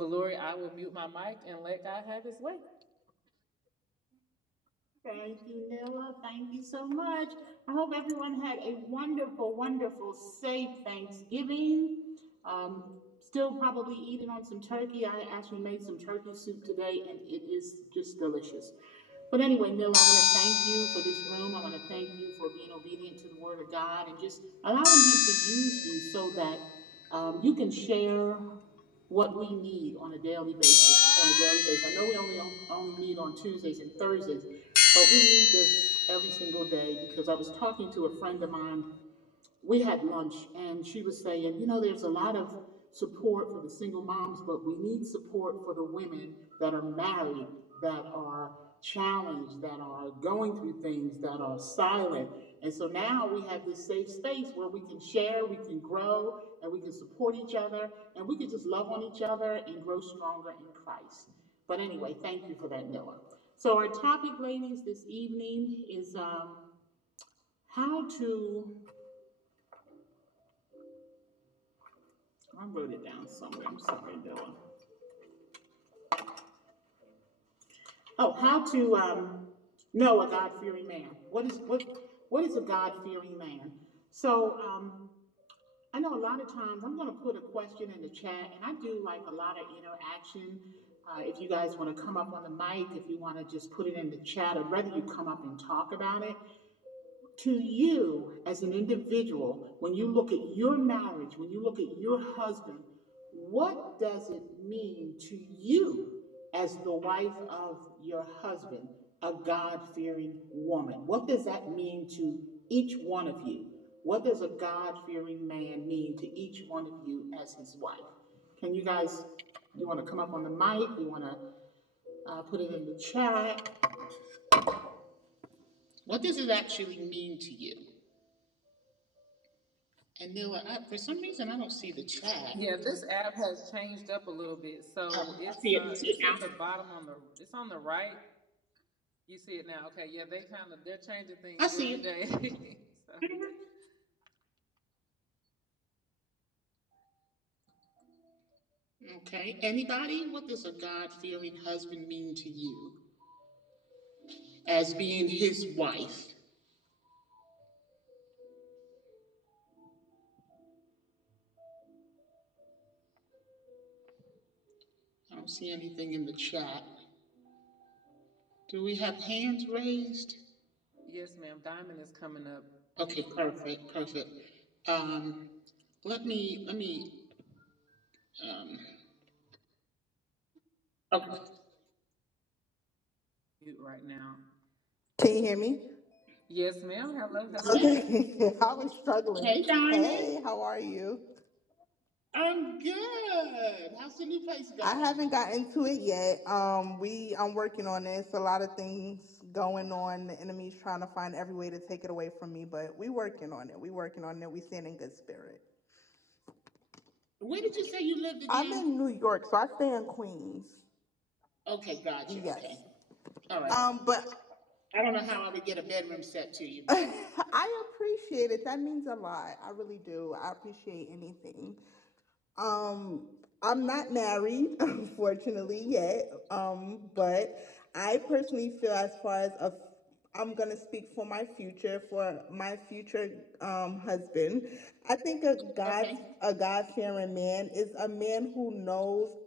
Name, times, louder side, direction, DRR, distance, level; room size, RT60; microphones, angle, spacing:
voice 1, 0.0-2.6 132.2-136.3 136.6-138.2 139.3-142.8 143.1-143.2 171.1-172.6 173.0-173.1 183.6-184.4 186.5-187.8, right 2 dB, 25° right, 6 dB, 2.5 m, -39 dB
voice 2, 5.0-11.9 12.4-24.4 24.6-26.6 27.1-28.6 29.1-38.9 39.6-42.5 42.9-48.5 48.8-56.3 56.6-57.9 58.1-61.2 61.7-63.2 63.6-66.6 67.7-69.2 69.7-69.8 70.7-71.1 72.5-75.4 76.0-76.3 77.7-79.3 79.9-81.8 82.3-83.7 84.1-84.9 85.9-90.6 91.1-96.3 96.9-102.8 103.1-106.1 106.3-108.9 109.2-112.4 112.7-113.6 113.9-118.1 118.6-119.2 119.7-121.6 122.1-125.1 126.1-127.7 130.2-132.5 135.1-136.4 141.6-142.0 143.3-143.5 146.9-147.0 149.0-152.9 153.3-153.6 153.9-156.3 158.4-158.9 159.8-160.4 161.6-161.8 162.6-162.8 163.7-164.1 165.3-167.0 167.5-170.4 171.0-171.3 173.0-174.5 174.8-175.3 176.0-177.1 178.3-179.0 181.1-181.4 187.5-187.9 189.4-190.3 192.3-195.0 207.4-208.8 211.7-212.8 213.5-213.8 214.9-217.1 235.8-236.2, right 2 dB, 45° right, 3 dB, 3.6 m, -34 dB
sound 1, 19.9-21.6 24.8-26.3 30.6-32.5 34.8-37.0, left 12 dB, 60° left, 0.8 m, -23 dB
voice 3, 185.2-185.8 187.6-189.5 189.9-191.2 194.8-205.6 208.5-210.6 212.3-212.6 213.7-214.3 216.9-221.7 222.6-223.2 223.6-229.8 230.3-236.1 236.4-239.4, left 3 dB, 15° left, 7 dB, 0.9 m, -33 dB
29.5 x 16.5 x 6.3 m, 0.83 s
cardioid pair, 110°, 17 cm